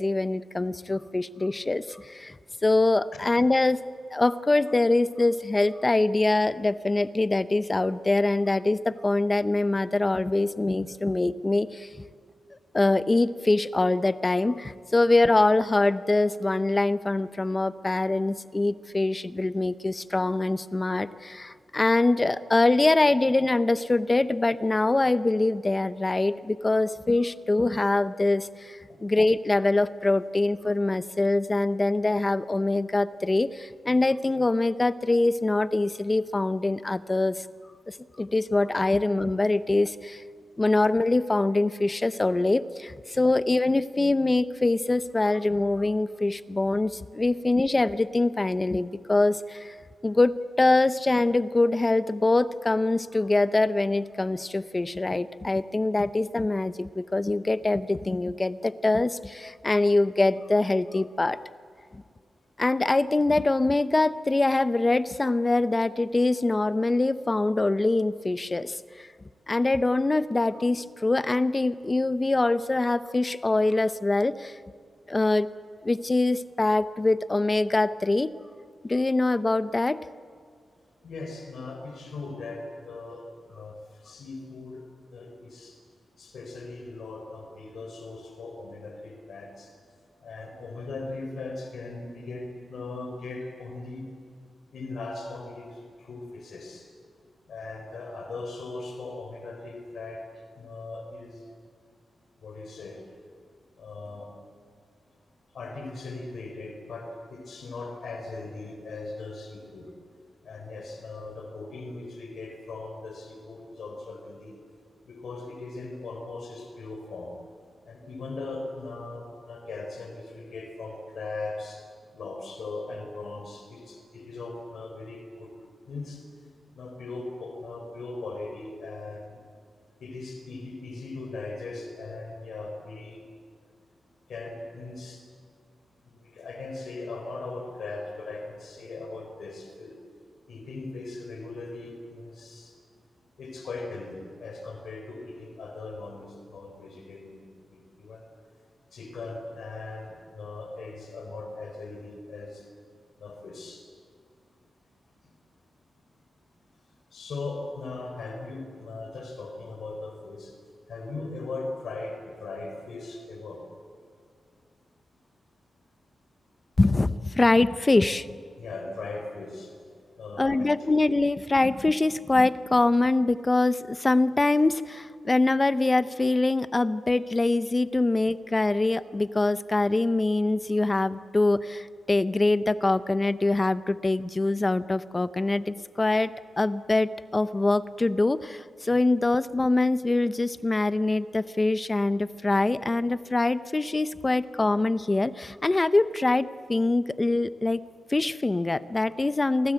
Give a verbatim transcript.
when it comes to fish dishes. So, and as of course, there is this health idea definitely that is out there, and that is the point that my mother always makes to make me uh, eat fish all the time. So we are all heard this one line from from our parents: "Eat fish; it will make you strong and smart." And uh, earlier I didn't understood it, but now I believe they are right because fish do have this great level of protein for muscles, and then they have omega three, and I think omega three is not easily found in others. It is what I remember. It is normally found in fishes only. So even if we make faces while removing fish bones, we finish everything finally because good taste and good health both comes together when it comes to fish, right? I think that is the magic because you get everything. You get the taste and you get the healthy part. And I think that omega three, I have read somewhere that it is normally found only in fishes. And I don't know if that is true. And if you, we also have fish oil as well, uh, which is packed with omega three. Do you know about that? Yes, uh, it's true that the uh, seafood uh, is especially lot a bigger source for omega three fats, and omega three fats can be get uh, get only in large quantities through fishes, and the other source for omega three fat uh, is what do you say uh, artificially created, but it's not as healthy as the seafood. And yes, uh, the protein which we get from the seafood is also healthy because it is in almost its pure form. And even the, uh, the calcium which we get from crabs, lobster, and prawns, it's it is of uh, very good, means uh, pure qu- uh, pure quality, and it is e- easy to digest. And yeah, we can means we, ca- I can say uh, not about crabs, but I can say about this. Fi- Eating fish regularly means it's quite healthy as compared to eating other non non vegetarian food. Even chicken and uh, eggs are not as healthy as the fish. So, uh, have you uh, just talking about the fish? Have you ever tried dried fish ever? Fried fish. Yeah, dried fish. Uh, Uh, actually, Definitely, fried fish is quite common because sometimes, whenever we are feeling a bit lazy to make curry, because curry means you have to take grate the coconut, you have to take juice out of coconut. It's quite a bit of work to do. So in those moments, we will just marinate the fish and fry. And fried fish is quite common here. And have you tried fing like fish finger? That is something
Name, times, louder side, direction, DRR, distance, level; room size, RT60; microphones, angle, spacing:
voice 1, 0.0-2.4 2.6-11.9 12.7-37.4 37.9-40.2 40.6-49.8 50.0-61.4 61.9-62.0 62.6-69.1 69.5-74.6 75.1-75.5 75.8-78.3 78.8-80.0 166.8-168.4 170.4-197.8 198.1-199.7, left 2 dB, 25° left, 13 dB, 0.7 m, -24 dB
voice 2, 81.0-84.8 85.1-85.8 86.2-89.7 90.2-94.1 94.7-96.9 97.5-100.2 100.6-101.5 102.4-103.0 103.8-104.3 105.5-109.9 110.4-114.6 115.1-117.3 117.9-121.8 122.1-125.5 125.9-126.2 126.7-129.4 130.0-133.2 134.3-135.2 136.0-139.9 140.5-142.7 143.4-148.3 148.9-152.7 153.2-153.8 155.2-155.3 157.1-160.5 160.9-163.6 168.6-169.7 170.2-170.9, left 3 dB, 80° left, 3 dB, 4.5 m, -39 dB
29.5 x 23.5 x 8.0 m, 2.2 s
wide cardioid pair, 120°, 0 cm